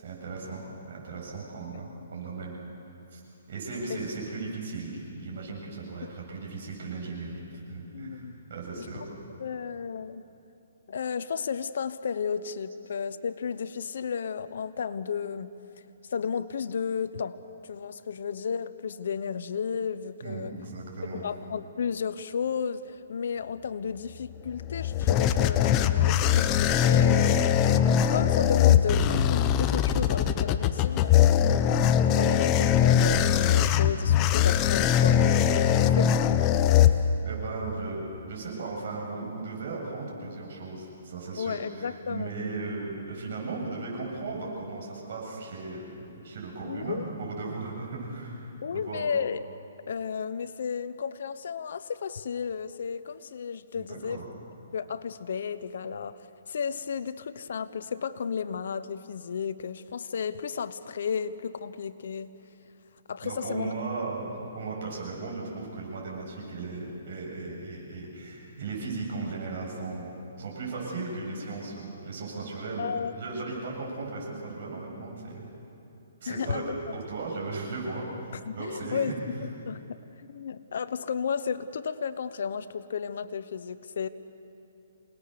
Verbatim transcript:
C'est intéressant, intéressant comme, comme domaine. Et c'est plus difficile. J'imagine que ça doit être plus difficile que l'ingénierie. Ah, c'est sûr. Euh, euh, je pense que c'est juste un stéréotype. Euh, C'est plus difficile euh, en termes de... Ça demande plus de temps, tu vois ce que je veux dire? Plus d'énergie, vu que c'est pour Exactement. apprendre plusieurs choses. Mais en termes de difficulté, je trouve que je pense que ça reste quelque chose à faire facile. J'ai discuté d'apprendre plusieurs choses. Eh ben, je, je sais pas, enfin, vous, vous devez apprendre plusieurs choses, ça c'est sûr. Ouais, exactement. Mais euh, finalement, vous devez comprendre comment ça se passe chez, chez le corps humain pour de vous. Oui, Pour- mais, euh, mais c'est une compréhension assez facile. C'est comme si je te disais D'accord. que A plus B est égal à... C'est, c'est des trucs simples. C'est pas comme les maths, les physiques. Je pense que c'est plus abstrait, plus compliqué. Après Ben, ça, c'est pour mon opinion. moi, pour moi, personnellement, je trouve que les mathématiques et les, et, et- et- et les physiques en général sont, sont plus faciles que les sciences, les sciences naturelles. Euh, Je- J'arrive pas à comprendre les sciences naturelles, honnêtement. C'est c'est peut-être pour toi, je, je vois. Donc c'est... oui, ah, parce que moi, c'est tout à fait le contraire. Moi, je trouve que les maths et le physique, c'est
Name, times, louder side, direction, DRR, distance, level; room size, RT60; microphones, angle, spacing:
voice 1, 0.0-2.5 3.1-3.2 3.5-8.2 8.5-9.1 20.2-21.2 37.2-49.1 53.7-54.2 63.2-70.1 70.4-72.9 73.1-75.5 76.2-76.6 76.9-79.2, right 3 dB, 55° right, -3 dB, 7.9 m, -36 dB
voice 2, 7.9-8.3 8.8-8.9 9.4-10.2 10.9-15.5 16.1-17.4 17.6-20.5 21.1-27.5 28.1-36.4 41.4-42.4 46.6-47.0 48.6-49.4 49.9-54.2 54.7-56.2 56.5-62.3 63.1-63.7 72.8-73.1 76.3-76.8 78.5-79.2 79.7-84.1, left 6 dB, 65° left, 14 dB, 0.9 m, -33 dB
sound 1, 24.5-37.5, left 9 dB, 20° left, 0.7 m, -22 dB
27.5 x 19.5 x 6.7 m, 2.8 s
hypercardioid pair, 160°, 0 cm